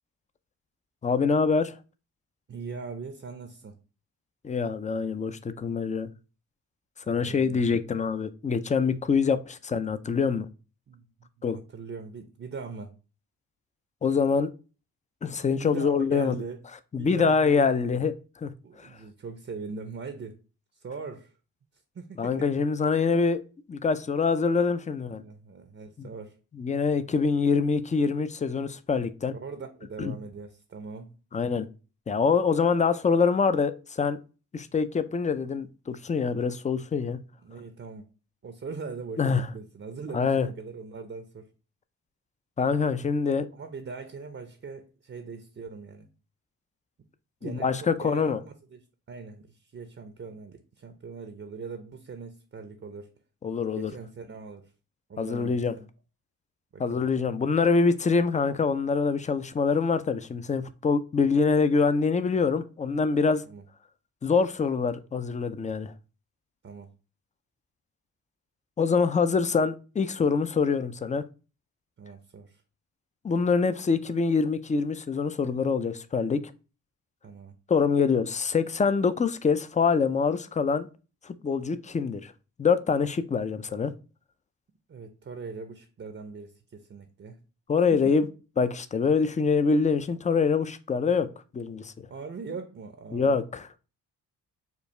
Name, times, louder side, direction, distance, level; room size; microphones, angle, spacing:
voice 1, 1.0-1.7 4.4-6.1 7.1-10.5 11.4-11.6 14.0-14.5 15.2-16.4 16.9-18.1 18.4-18.5 22.2-23.4 23.7-25.2 26.0-26.1 26.6-29.3 30.0-30.1 31.3-31.7 32.1-34.2 34.5-37.2 39.2-39.5 40.1-40.5 42.6-43.5 47.4-48.4 53.4-53.9 55.2-55.7 56.8-63.4 64.2-65.9 68.8-71.2 73.2-76.4 77.7-80.9 81.2-82.3 82.6-83.9 87.7-88.3 88.6-91.3 91.5-92.1 93.1-93.8, left 5 dB, 20° left, 0.3 m, -25 dB
voice 2, 2.5-3.8 7.1-7.7 10.9-12.9 15.6-16.6 17.0-18.1 18.6-20.4 20.7-21.3 21.9-22.5 25.1-26.4 29.3-31.2 37.4-38.1 38.4-41.5 43.5-46.1 47.4-47.7 48.0-53.1 53.8-54.7 55.1-55.6 56.7-57.1 63.4-63.6 66.6-66.9 72.0-72.6 77.2-77.5 84.9-87.4 87.9-88.3 92.1-93.4, right 5 dB, 30° right, 0.6 m, -41 dB
4.5 x 2.3 x 3.1 m
supercardioid pair, 45°, 43 cm